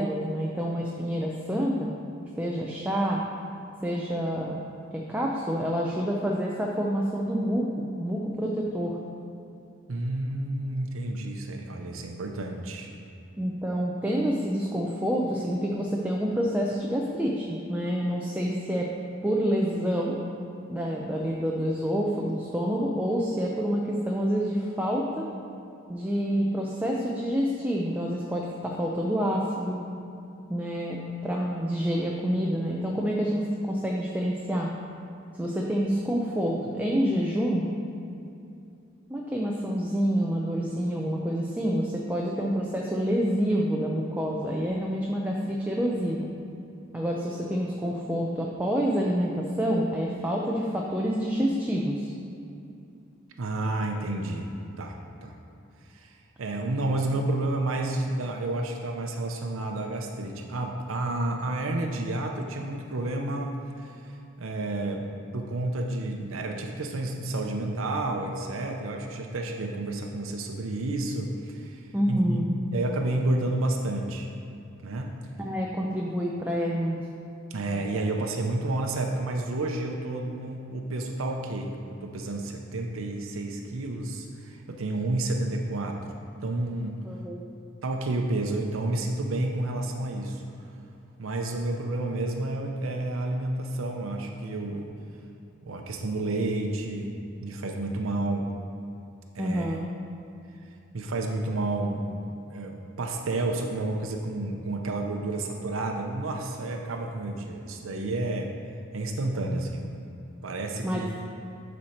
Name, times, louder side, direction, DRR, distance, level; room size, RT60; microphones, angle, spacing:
voice 1, 0.0-1.9 2.4-3.2 3.8-4.5 4.9-9.0 13.4-18.9 19.2-20.2 20.7-25.3 25.9-29.8 30.5-34.7 35.3-37.6 39.1-46.3 46.9-52.1 71.9-72.5 75.4-77.0 87.1-87.4 99.4-99.9 110.8-111.0, equal, 10° right, -2 dB, 0.5 m, -27 dB
voice 2, 9.9-12.9 53.4-54.5 54.8-55.0 55.2-55.4 55.9-65.0 65.3-72.4 72.7-74.3 74.8-75.2 77.5-87.0 87.8-90.4 91.2-94.9 95.6-97.1 97.4-98.5 99.3-99.8 100.9-102.1 102.5-108.5 108.9-109.9 110.4-111.1, right 2 dB, 90° right, 2 dB, 0.7 m, -30 dB
11.5 x 4.3 x 4.4 m, 2.7 s
head